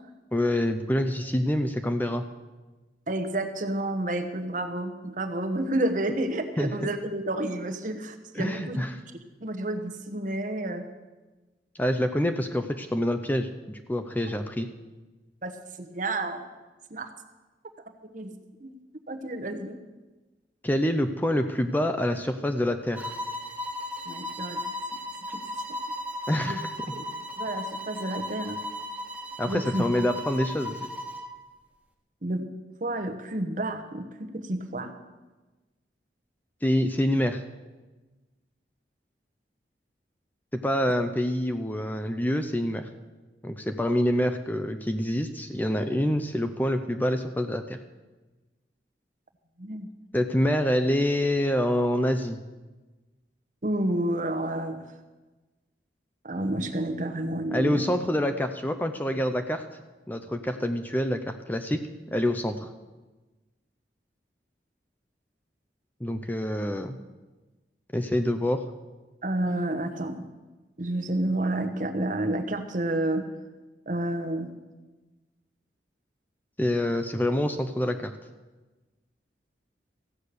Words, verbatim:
Ouais, beaucoup de gens qui disent Sydney, mais c'est Canberra. Exactement, bah, écoute, bravo, bravo, vous avez vous avez les lauriers, monsieur, parce qu'il y a beaucoup de gens qui moi, je vois du Sydney, heu, Ah, je la connais parce qu'en fait, je suis tombé dans le piège. Du coup, après, j'ai appris. bah, c'est bien, smart. OK, vas-y. Quel est le point le plus bas à la surface de la Terre? My God, c'est c'est tout petit. Le voilà, la surface de la Terre, le Après, ça te plus permet d'apprendre des choses aussi. le poids le plus bas, le plus petit poids. C'est c'est une mer. C'est pas un pays ou un lieu, c'est une mer. Donc, c'est parmi les mers que- qui existent. Il y en a une, c'est le point le plus bas à la surface de la Terre. Cette mer, elle est en Asie. Ouh, alors là, alors moi, je connais pas vraiment une Elle est au mer. centre de la carte. Tu vois, quand tu regardes la carte, notre carte habituelle, la carte classique, elle est au centre. Donc, euh, essaye de voir. Euh, attends, je vais essayer de voir la, ca- la, la carte. euh, euh, C'est euh, c'est vraiment au centre de la carte.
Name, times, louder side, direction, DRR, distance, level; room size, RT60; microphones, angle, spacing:
voice 1, 0.3-2.2 6.6-6.7 8.3-8.9 11.8-14.7 20.6-23.1 26.3-26.7 29.4-30.9 36.6-37.4 40.5-42.9 43.4-47.8 50.1-52.4 57.5-59.6 60.1-61.8 62.1-62.7 66.0-67.0 67.9-68.6 76.6-78.1, left 1 dB, 10° left, 7 dB, 0.5 m, -26 dB
voice 2, 3.1-8.8 9.4-10.8 15.4-16.4 16.9-17.1 18.1-18.7 19.1-19.8 24.1-24.6 25.3-25.4 26.4-26.6 26.9-27.0 27.4-28.6 29.5-29.8 32.2-32.5 32.8-34.9 49.6-49.9 53.6-54.9 56.2-57.8 69.2-70.2 70.8-73.2 73.9-74.5, right 1 dB, 45° right, 7 dB, 1.1 m, -30 dB
sound 1, 22.9-31.3, left 1 dB, 10° right, 1.3 m, -36 dB
14.5 x 8.4 x 6.7 m, 1.2 s
head